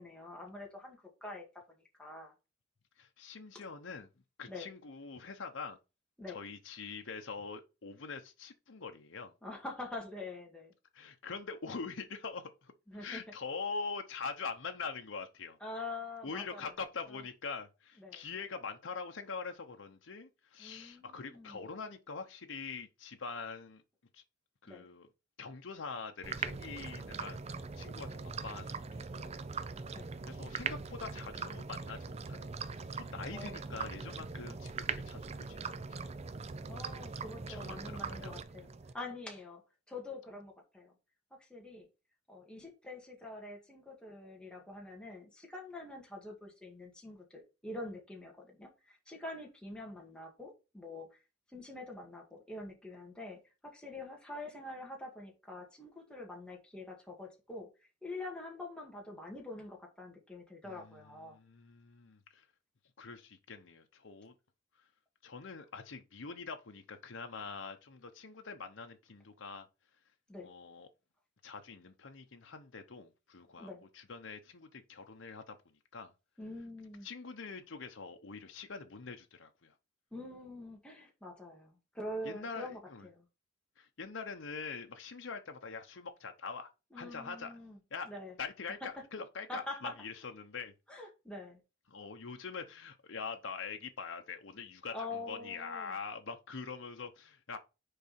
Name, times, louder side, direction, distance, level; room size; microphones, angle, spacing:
voice 1, 0.0-2.3 4.5-4.7 6.2-6.4 9.4-10.7 12.9-13.2 15.6-16.7 18.0-18.2 20.6-21.6 24.7-24.9 29.8-30.1 33.3-34.2 36.7-39.6 39.9-40.9 41.3-41.9 42.3-51.2 51.5-61.4 70.3-70.5 73.6-73.9 76.4-77.1 80.1-83.3 86.9-87.8 88.0-88.3 88.8-88.9 89.5-89.9 90.9-91.6 94.9-95.9, left 2 dB, 5° left, 1.9 m, -45 dB
voice 2, 3.0-4.1 4.4-5.8 6.3-9.3 10.9-12.7 13.0-15.6 16.2-23.8 24.1-24.2 24.6-25.1 25.4-29.3 30.3-32.6 33.0-36.1 37.5-38.3 60.6-62.4 63.0-64.3 65.2-69.7 70.4-70.9 71.4-75.6 75.9-76.1 77.0-79.7 82.2-83.1 83.8-86.7 87.0-87.5 87.9-88.1 88.4-90.7 91.9-97.6, left 5 dB, 80° left, 0.9 m, -44 dB
sound 1, 26.2-38.9, right 4 dB, 35° right, 0.5 m, -41 dB
6.7 x 4.8 x 4.2 m
head